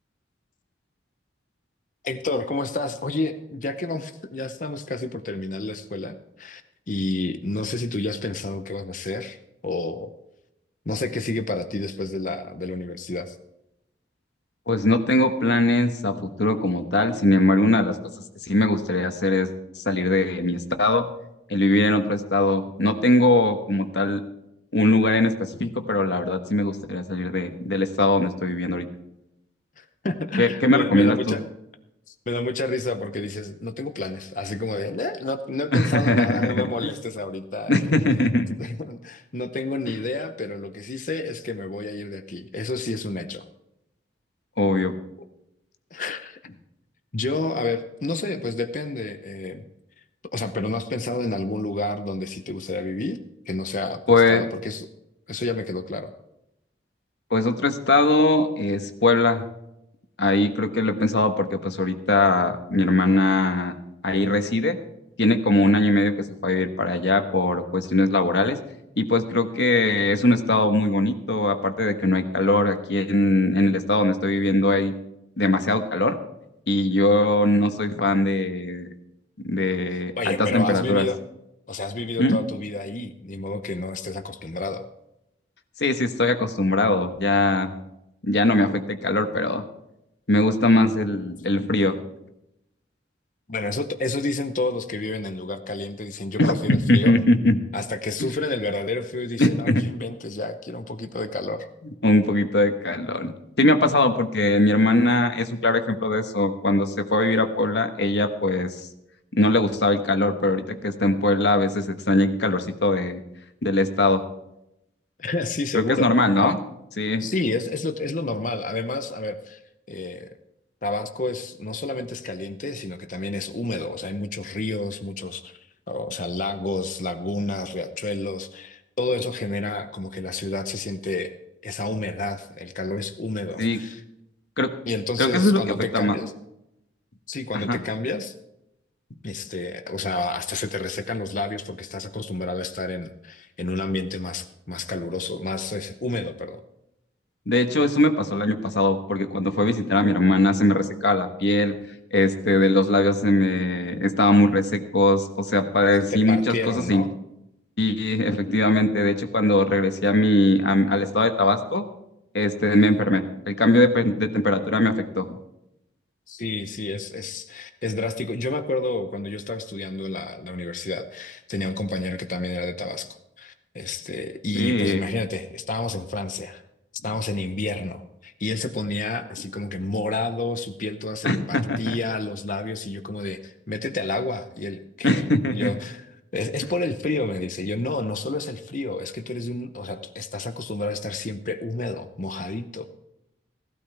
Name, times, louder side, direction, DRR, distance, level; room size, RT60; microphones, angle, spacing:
voice 1, 2.0-6.6 6.9-9.4 9.6-10.1 10.9-13.4 29.8-31.4 32.1-37.9 38.6-43.4 45.9-46.4 47.1-49.6 50.3-53.2 53.5-54.9 55.3-56.1 80.2-81.2 81.7-84.9 93.5-97.2 97.7-101.7 115.2-116.1 116.4-116.5 117.2-119.6 119.9-120.3 120.8-125.6 125.9-131.3 131.6-134.0 134.9-136.3 137.3-138.3 139.2-146.6 156.1-157.1 166.3-173.1 173.4-176.6 177.0-186.1 186.3-192.9, left 2 dB, 45° left, 10 dB, 0.8 m, -29 dB
voice 2, 14.7-17.9 18.4-21.0 21.5-24.2 24.7-28.9 30.4-31.3 35.7-36.7 37.7-38.5 44.6-44.9 54.1-54.4 57.3-59.4 60.2-63.7 64.0-64.8 65.2-66.1 66.4-68.6 69.0-74.9 75.4-76.1 76.7-78.9 79.4-81.1 82.2-82.4 85.8-87.8 88.2-89.6 90.3-92.0 96.4-97.6 99.4-99.8 102.0-103.3 103.6-108.7 109.3-113.2 113.6-114.2 115.7-116.6 117.0-117.3 133.6-133.8 134.6-134.7 135.2-136.1 137.5-137.8 147.5-151.7 152.1-157.0 157.8-161.8 162.3-165.4 174.5-175.0 181.2-182.0 185.0-185.7, left 2 dB, 70° left, 8 dB, 1.2 m, -21 dB
17.0 x 12.5 x 3.4 m, 0.83 s
head